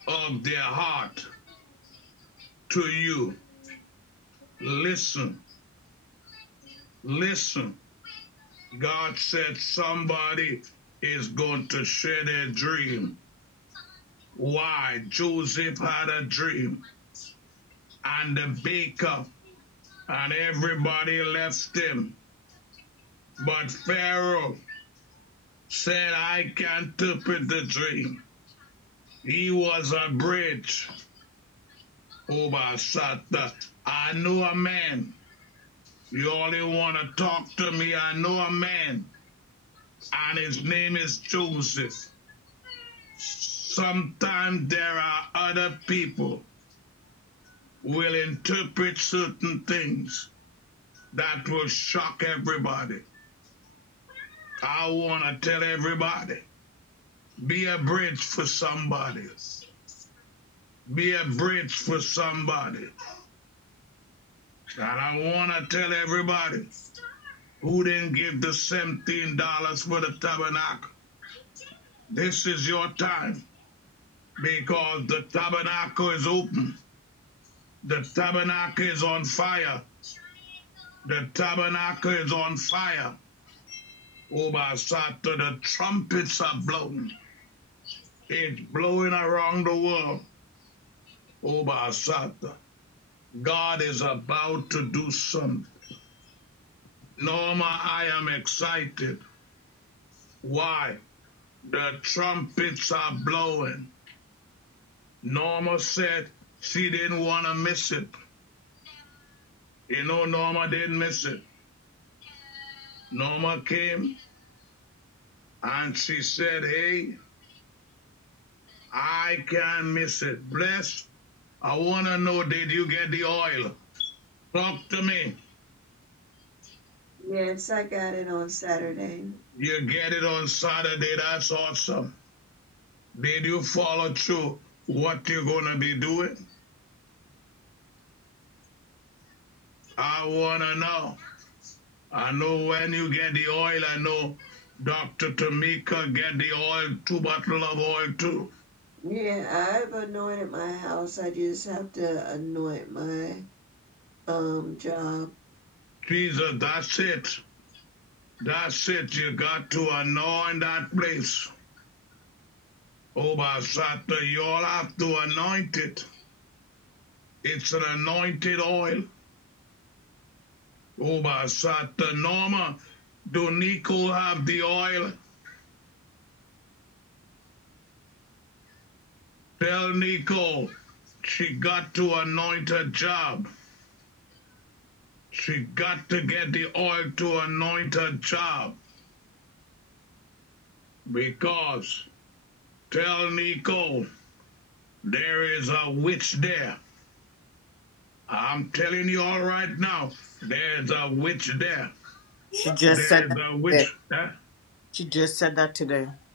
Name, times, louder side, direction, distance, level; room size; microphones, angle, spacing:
voice 1, 0.0-1.6 1.9-2.0 2.4-3.8 4.6-5.4 6.3-7.7 8.0-8.3 8.5-10.6 11.0-13.1 13.7-14.0 14.3-17.3 18.0-19.5 19.8-22.1 23.4-24.8 25.7-28.2 29.1-31.0 32.1-35.1 36.1-39.1 40.0-42.1 42.6-46.4 47.8-50.3 50.9-53.3 54.1-56.4 57.4-59.7 60.9-63.2 64.7-67.4 67.6-70.8 71.2-71.8 72.1-73.4 74.3-76.8 77.8-83.2 83.7-87.4 87.8-88.0 88.3-90.2 91.1-91.2 91.4-92.6 93.3-96.0 97.2-99.3 100.4-101.0 101.6-103.9 105.2-106.3 106.6-108.2 108.8-109.0 109.9-111.4 112.2-114.3 115.6-117.2 118.7-121.0 121.6-124.2 124.5-125.4 126.6-126.8 128.9-129.0 129.5-132.1 133.1-134.5 134.9-136.4 140.0-141.4 141.6-141.7 142.1-148.5 156.0-157.4 158.4-161.5 163.2-166.2 167.4-169.1 171.0-172.9 173.2-175.1 175.4-175.6 179.6-180.8 181.2-183.7 185.3-188.7 191.1-192.1 192.9-194.2 195.0-196.8 198.3-202.2 202.9-204.4, left 5 dB, 80° left, 1.1 m, -27 dB
voice 2, 127.2-129.4 149.0-153.4 154.3-155.3, right 2 dB, 45° right, 2.9 m, -30 dB
voice 3, 202.5-203.2 203.7-203.8 204.9-206.2, left 5 dB, 60° left, 0.5 m, -22 dB
10.5 x 4.2 x 2.9 m
head